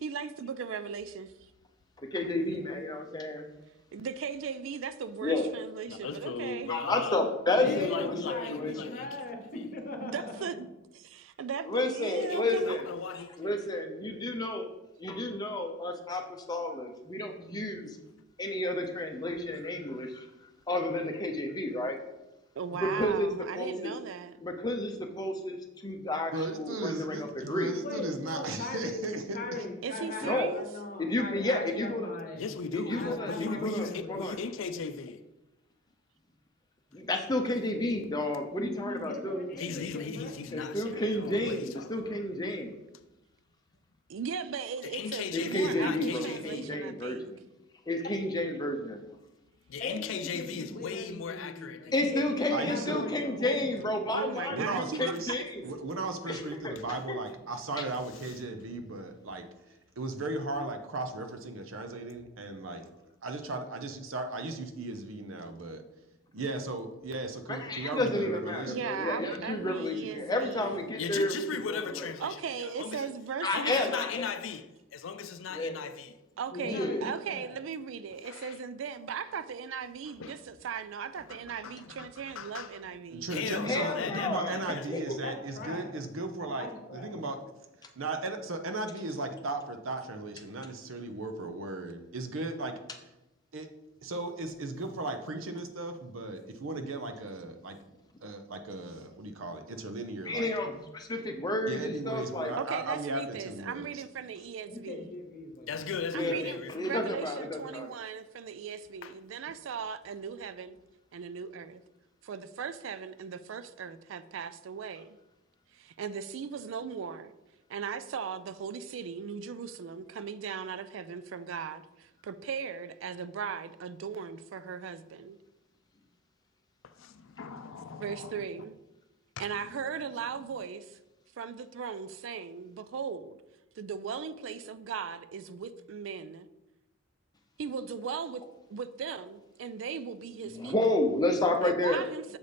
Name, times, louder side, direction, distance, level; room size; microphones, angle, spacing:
voice 1, 0.0-1.3 3.9-6.7 10.0-10.7 10.9-12.8 22.6-24.3 29.8-30.7 40.9-41.0 44.1-47.3 54.1-55.2 68.7-70.9 72.2-74.0 76.4-83.3 83.7-84.1 102.6-105.1 106.1-110.8 111.1-111.8 112.2-115.2 115.7-117.3 117.7-125.4 128.0-128.7 129.4-131.0 131.4-133.4 133.8-136.5 137.6-138.4 138.7-140.8 141.6-142.2, right 6 dB, 70° right, 0.4 m, -38 dB
voice 2, 2.0-3.5 5.2-5.5 6.7-9.0 11.6-12.8 13.4-14.7 15.0-18.0 18.4-20.3 20.7-22.0 22.7-23.3 23.5-23.9 24.4-27.7 30.2-30.5 31.0-32.1 32.7-34.3 36.9-39.5 40.5-42.7 45.3-47.4 47.9-49.0 51.9-55.6 56.3-56.7 57.1-57.2 67.5-72.1 73.4-74.3 75.5-75.8 76.6-77.1 83.6-84.6 84.9-85.2 100.2-102.6 106.1-107.9 140.5-142.0, left 1 dB, 20° left, 0.8 m, -31 dB
voice 3, 5.9-7.3 7.6-9.7 12.2-13.5 32.3-35.2 39.6-42.2 44.8-46.7 49.7-52.1 56.8-57.0 58.1-58.4 71.0-73.1 73.5-74.7 74.9-76.1 78.2-78.6 80.0-80.4 81.2-82.8 83.3-85.2 105.7-107.0 109.0-109.1 109.5-109.6 126.8-128.5 129.4-129.5, left 5 dB, 75° left, 0.5 m, -38 dB
voice 4, 7.6-10.2 27.8-29.1 29.3-32.5 32.9-34.1 38.6-40.3 49.8-53.8 76.5-77.6 83.5-83.6 83.9-84.7 85.2-85.9 86.6-87.2 104.6-106.0, left 2 dB, 45° left, 1.0 m, -39 dB
voice 5, 26.3-29.6 52.5-53.1 54.5-55.3 55.6-59.5 60.0-62.8 63.2-65.8 66.3-68.9 83.1-87.4 88.0-92.8 93.5-93.7 94.0-97.8 98.2-100.5 101.7-104.0, right 2 dB, 85° right, 0.7 m, -36 dB
7.0 x 4.0 x 5.0 m
head